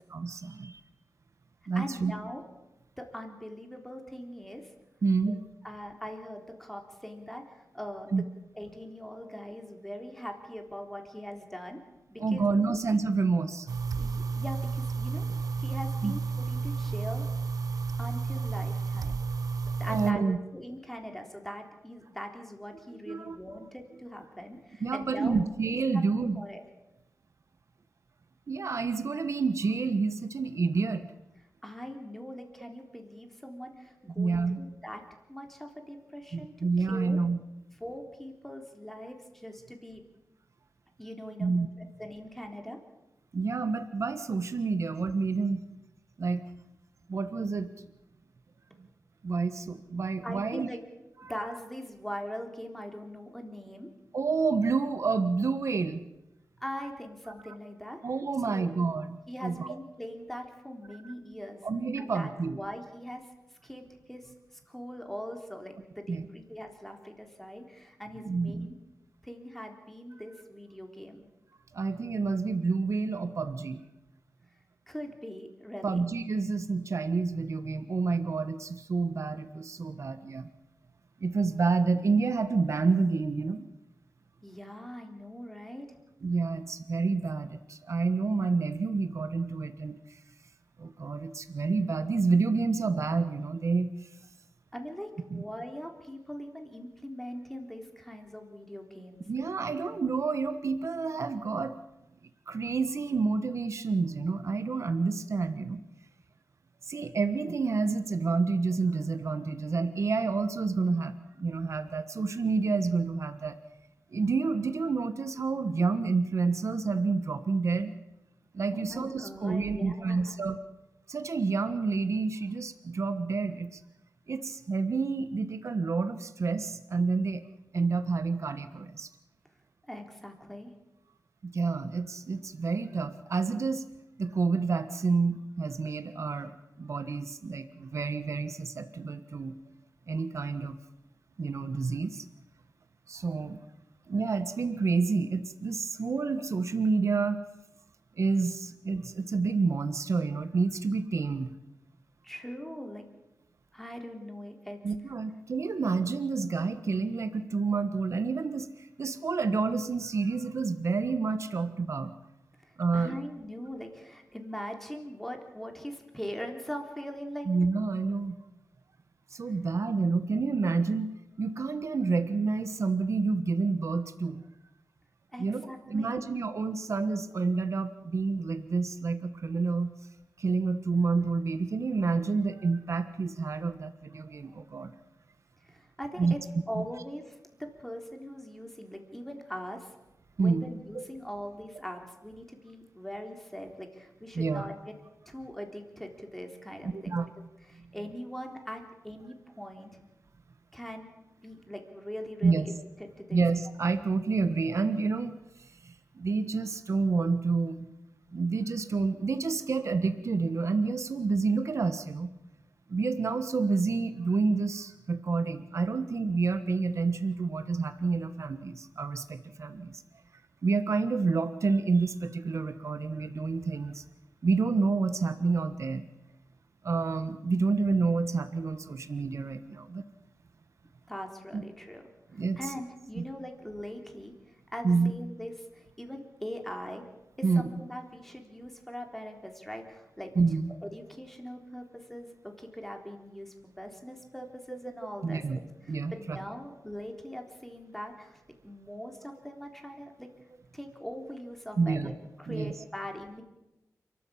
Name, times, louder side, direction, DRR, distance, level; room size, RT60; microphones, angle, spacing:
voice 1, 0.1-0.8 1.7-2.1 5.0-5.4 8.1-8.2 12.2-13.7 16.0-16.1 19.9-20.4 23.1-23.4 24.8-26.4 28.5-31.0 34.2-34.6 36.3-37.4 41.4-41.7 43.3-45.6 46.2-46.4 47.1-47.9 49.2-50.7 54.1-56.0 58.0-59.1 59.4-59.7 61.6-62.6 66.1-66.3 68.2-68.7 71.7-73.8 75.8-80.5 81.2-83.7 86.2-90.0 90.8-93.9 95.3-95.4 99.3-101.8 102.5-105.8 106.9-113.6 114.1-117.9 118.5-120.6 121.1-123.8 124.3-127.4 127.7-129.1 131.4-133.8 134.2-136.5 136.8-139.5 140.1-140.8 141.4-142.2 143.1-143.6 144.1-147.4 148.2-151.5 154.8-162.1 162.8-163.2 167.5-168.4 169.3-174.4 175.4-179.9 180.4-184.9 186.2-186.3 186.7-186.8 190.4-190.7 190.9-191.1 194.3-194.7 196.8-197.3 202.4-202.7 203.3-205.4 205.8-207.9 208.3-212.3 212.9-220.0 220.6-224.0 224.4-226.1 226.8-230.0 231.5-231.6 232.3-232.6 233.2-233.3 234.8-235.1 237.4-237.6 240.3-240.7 245.2-245.6 245.9-246.4 251.8-252.1 252.5-252.7, right 4 dB, 55° right, 10 dB, 1.3 m, -29 dB
voice 2, 1.7-2.4 3.0-4.7 5.6-8.3 8.6-11.8 12.1-12.8 14.0-15.3 15.6-17.3 18.0-19.2 19.8-25.4 25.9-26.6 31.6-35.0 35.3-37.2 37.8-40.0 41.0-42.8 50.2-50.8 51.3-53.9 56.6-58.0 58.4-58.7 59.3-61.6 62.0-63.3 63.6-68.8 69.2-71.3 74.9-76.0 84.4-86.0 94.7-99.2 118.7-120.4 129.9-130.7 152.2-153.1 153.7-154.8 162.6-167.5 175.3-176.3 185.6-186.4 186.7-189.9 190.4-194.9 195.3-197.1 197.7-200.0 200.7-201.1 201.4-202.7 203.0-203.4 231.1-232.0 232.3-237.0 237.6-240.3 240.8-250.3 250.7-252.1 252.4-253.4, equal, 5° left, 3 dB, 3.7 m, -41 dB
sound 1, 13.7-20.1, right 5 dB, 80° right, 1.2 m, -32 dB
29.0 x 14.0 x 8.6 m, 0.95 s
wide cardioid pair, 145°, 6 cm